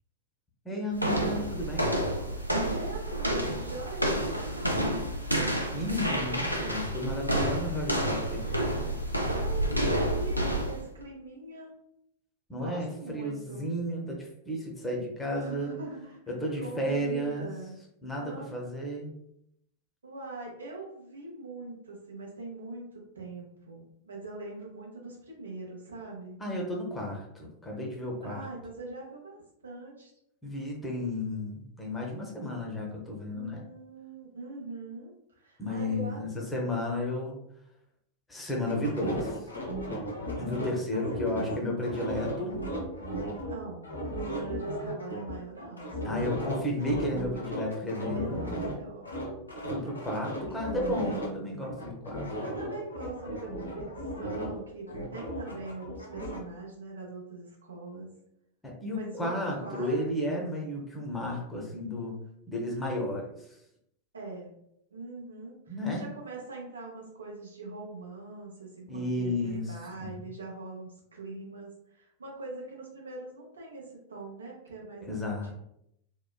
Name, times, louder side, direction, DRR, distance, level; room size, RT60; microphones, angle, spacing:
voice 1, 0.6-1.9 5.7-8.6 12.5-15.8 16.3-17.5 18.0-19.1 26.4-28.4 30.4-33.6 35.6-37.4 38.3-39.4 40.4-42.6 46.0-48.5 49.7-52.3 58.6-62.2 62.5-63.3 65.7-66.0 68.9-69.7 70.0-70.2 75.0-75.5, left 1 dB, 10° left, -1 dB, 0.7 m, -33 dB
sound 1, 0.9-10.9, right 1 dB, 90° right, 0.3 m, -29 dB
voice 2, 2.7-5.0 9.3-11.7 12.6-13.7 15.3-16.2 16.6-17.8 18.2-18.6 20.0-22.9 23.2-26.4 28.2-29.4 29.6-30.1 33.3-35.1 35.4-36.6 40.9-41.8 43.1-43.9 44.2-46.5 48.1-49.1 50.3-51.2 52.4-58.1 58.9-59.3 59.6-60.6 64.1-64.5 64.9-75.5, right 3 dB, 75° right, -2 dB, 0.7 m, -42 dB
sound 2, 38.7-43.5 43.8-48.7 49.0-51.3 51.6-54.6 54.9-56.4, equal, 85° left, 0.6 m, -36 dB
3.0 x 2.2 x 2.2 m, 0.76 s
figure-of-eight pair, 90°, 0 cm